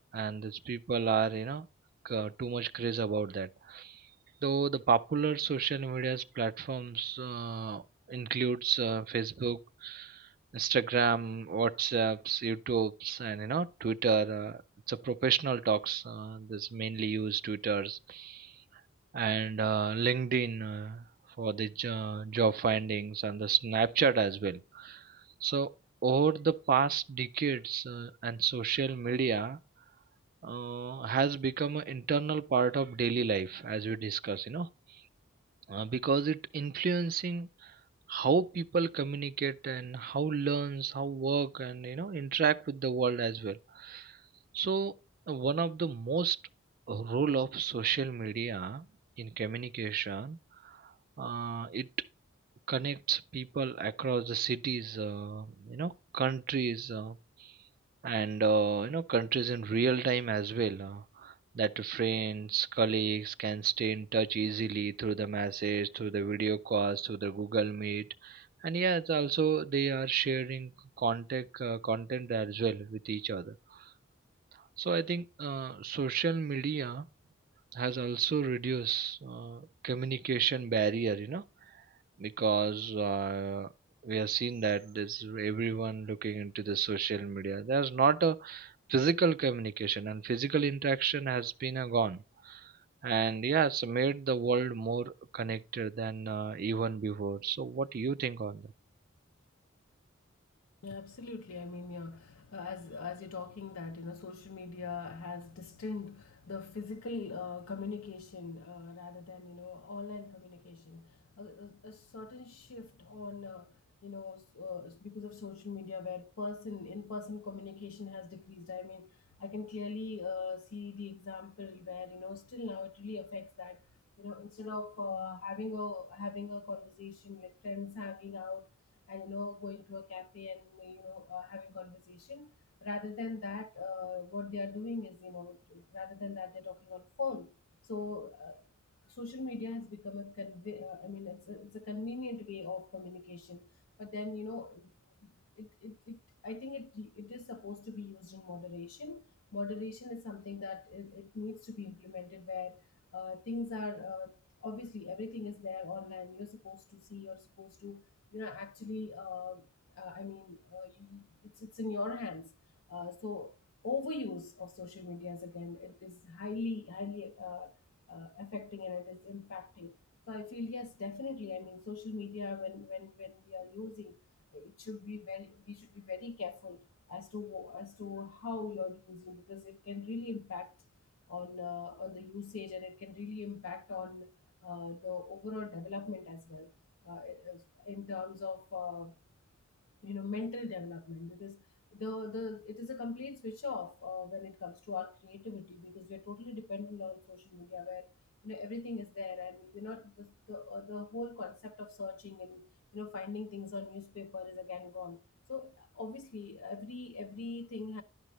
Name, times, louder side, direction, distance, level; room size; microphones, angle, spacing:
voice 1, 0.1-1.7 2.0-4.0 4.4-7.8 8.1-14.6 14.9-18.6 19.1-21.1 21.4-25.7 26.0-29.6 30.4-35.0 35.7-37.8 38.1-44.2 44.5-45.0 45.3-46.4 46.9-48.9 49.2-50.4 50.6-51.9 52.7-57.5 58.0-70.7 71.0-73.9 74.8-77.1 77.7-81.4 82.2-83.7 84.0-92.7 93.0-98.7, right 5 dB, 45° right, 0.3 m, -31 dB
voice 2, 100.8-113.7 114.0-119.1 119.4-123.8 124.2-128.7 129.1-132.5 132.8-137.5 137.9-138.7 139.1-143.7 144.0-144.9 145.6-152.8 153.1-154.4 154.6-158.0 158.3-159.6 160.0-162.5 162.9-163.5 163.8-167.7 168.1-170.0 170.3-174.2 174.5-180.7 181.3-184.3 184.6-186.7 187.0-189.1 190.0-191.6 191.9-198.1 198.4-202.7 202.9-205.2 205.5-208.0, left 4 dB, 90° left, 0.6 m, -41 dB
11.0 x 5.1 x 3.1 m
head